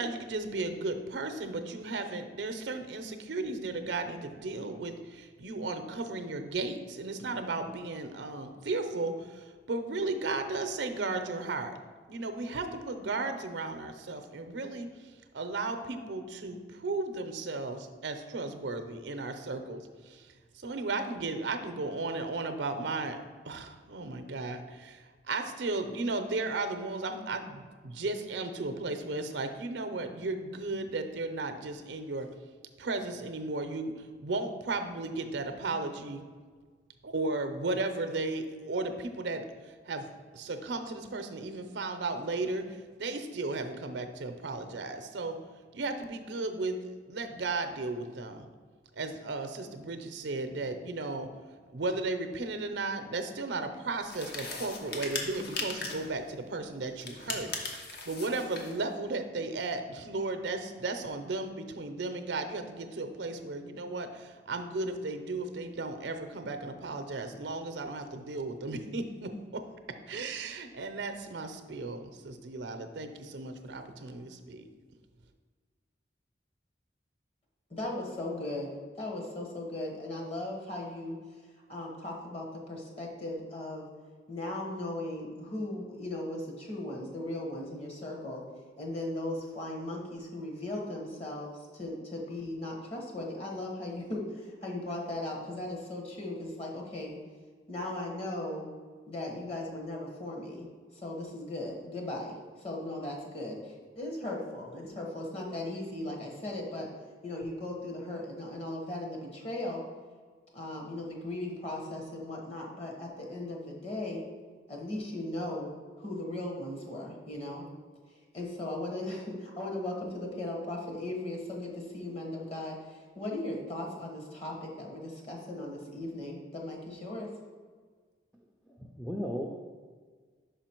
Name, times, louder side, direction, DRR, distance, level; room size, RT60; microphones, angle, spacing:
voice 1, 0.0-11.7 12.1-23.2 23.4-32.3 32.8-36.2 37.0-45.4 45.7-48.5 49.0-51.3 51.7-69.6 70.1-74.7, right 3 dB, 80° right, 7 dB, 0.6 m, -35 dB
sound 1, 54.1-56.1 57.0-58.8, left 3 dB, 60° left, 0.9 m, -38 dB
voice 2, 77.7-81.2 81.7-83.9 84.3-88.4 88.8-97.2 97.7-98.7 99.1-106.9 107.2-109.8 110.5-114.2 114.7-117.6 118.3-127.3, left 1 dB, 35° left, -1 dB, 1.2 m, -37 dB
voice 3, 128.4-129.6, equal, ahead, -1 dB, 0.4 m, -37 dB
5.6 x 5.0 x 4.4 m, 1.5 s
head